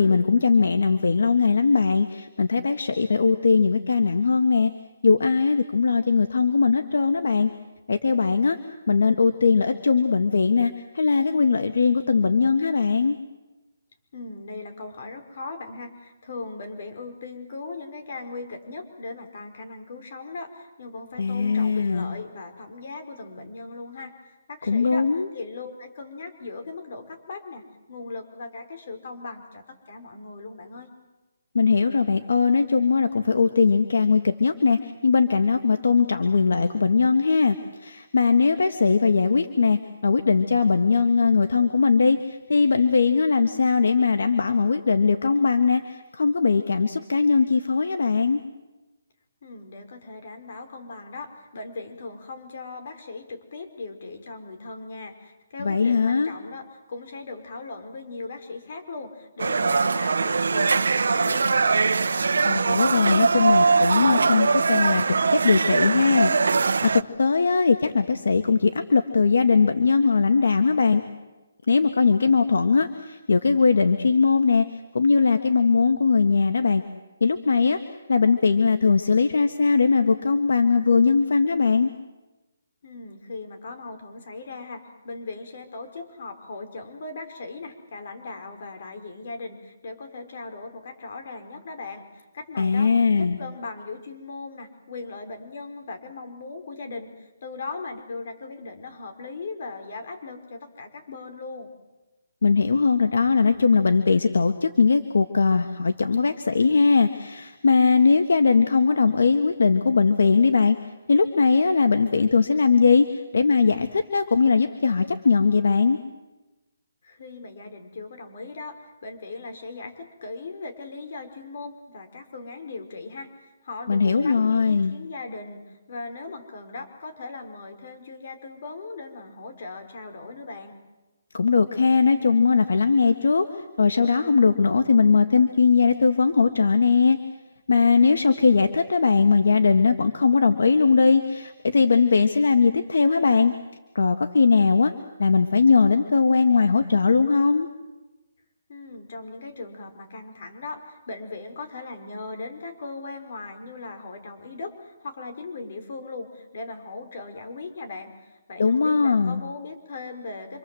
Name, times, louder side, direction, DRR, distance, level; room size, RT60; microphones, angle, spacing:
voice 1, 0.0-4.7 5.0-7.5 7.9-8.6 8.9-13.2 21.2-22.1 24.7-25.3 31.5-37.6 37.8-48.4 55.6-56.3 62.4-65.0 65.3-66.3 67.2-71.0 71.7-74.6 74.9-76.8 77.2-77.8 78.1-81.9 92.6-93.4 102.4-110.8 111.1-113.1 113.3-116.0 123.9-124.9 131.3-133.4 133.8-137.2 137.7-143.5 143.9-144.9 145.2-147.7 158.6-159.4, left 4 dB, 75° left, 7 dB, 1.7 m, -20 dB
voice 2, 14.1-24.1 24.5-25.1 25.3-27.6 27.9-30.9 49.4-61.9 82.8-101.7 117.0-123.3 123.6-125.6 125.9-130.8 148.7-160.6, left 3 dB, 50° left, 5 dB, 5.3 m, -38 dB
sound 1, 59.4-67.0, right 4 dB, 75° right, 1.3 m, -21 dB
28.0 x 25.5 x 7.8 m, 1.1 s
hypercardioid pair, 165°, 0 cm